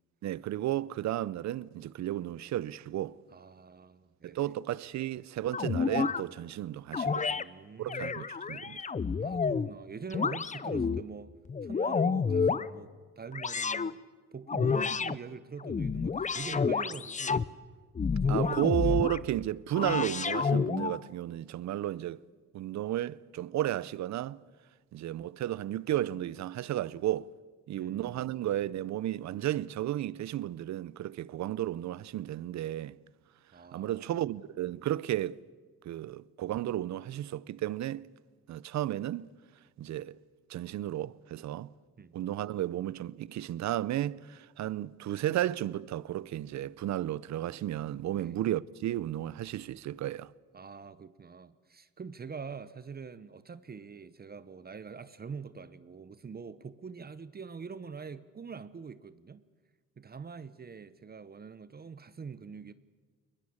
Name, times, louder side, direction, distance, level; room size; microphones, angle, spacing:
voice 1, 0.2-3.2 4.2-7.3 7.8-8.8 18.3-22.2 22.5-24.4 24.9-27.3 27.7-33.0 33.7-35.4 35.8-38.1 38.5-39.3 39.8-40.2 40.5-41.7 42.1-50.3, right 13 dB, 65° right, 0.7 m, -33 dB
voice 2, 3.3-4.5 7.3-8.2 9.2-11.4 11.6-14.0 14.3-17.4 18.1-19.0 27.8-28.2 33.5-34.1 42.0-42.1 48.2-48.3 50.5-59.4 60.0-62.7, right 5 dB, 30° right, 0.9 m, -44 dB
sound 1, 5.5-6.2 6.9-7.4 7.9-9.7 10.1-11.0 11.5-12.7 13.3-13.9 14.5-15.1 15.6-17.5 18.0-19.2 19.7-21.0, left 5 dB, 25° left, 0.7 m, -29 dB
22.0 x 20.5 x 8.7 m
cardioid pair, 90°, 30 cm